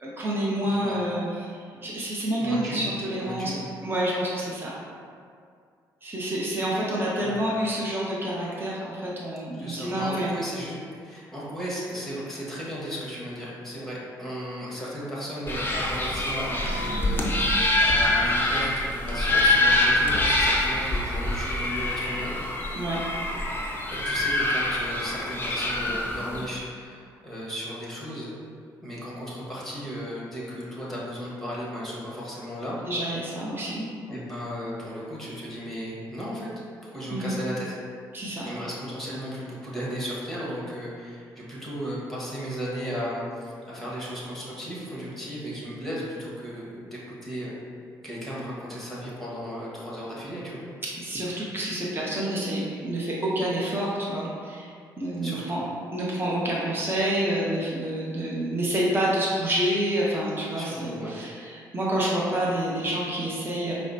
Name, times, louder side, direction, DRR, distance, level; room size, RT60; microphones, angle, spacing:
voice 1, 0.0-3.5 3.8-4.8 6.0-10.3 22.8-23.0 32.9-33.8 37.1-37.3 38.1-38.5 51.0-54.7 55.0-55.6 55.9-63.7, right 1 dB, 20° right, -6 dB, 0.9 m, -28 dB
voice 2, 0.6-1.0 2.4-2.8 3.2-3.5 7.2-7.3 9.5-22.3 24.0-28.3 28.8-32.7 34.1-36.5 36.8-37.8 38.4-47.5 48.0-50.6 55.2-55.6 60.6-61.1, equal, 5° left, -6 dB, 1.4 m, -35 dB
sound 1, 15.5-26.4, left 1 dB, 20° left, 0.6 m, -25 dB
4.8 x 2.0 x 2.8 m, 2.2 s
hypercardioid pair, 45°, 10 cm